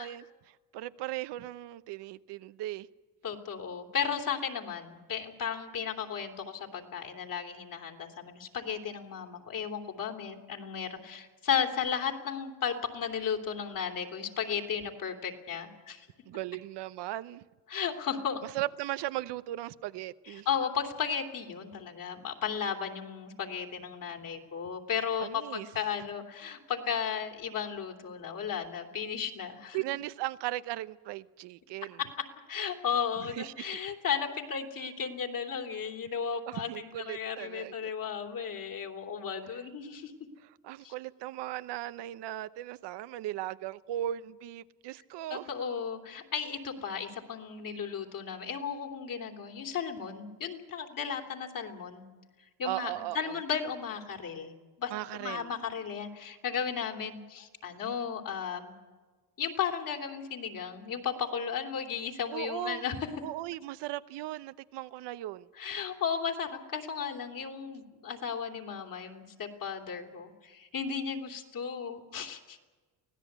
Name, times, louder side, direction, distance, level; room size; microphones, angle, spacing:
voice 1, 0.0-2.9 16.3-17.4 18.4-20.5 25.2-25.7 29.7-32.0 33.2-33.7 36.5-37.9 40.4-45.5 52.6-53.4 54.9-55.5 62.3-62.8 63.2-65.5, right 15 dB, 80° right, 0.9 m, -37 dB
voice 2, 3.2-16.1 17.7-18.4 20.3-29.8 32.0-40.1 40.8-40.9 45.3-52.0 52.6-54.5 54.8-54.9 55.2-58.7 59.4-63.1 65.6-72.6, left 7 dB, 50° left, 3.2 m, -35 dB
24.0 x 17.0 x 8.2 m
cardioid pair, 115°, 40 cm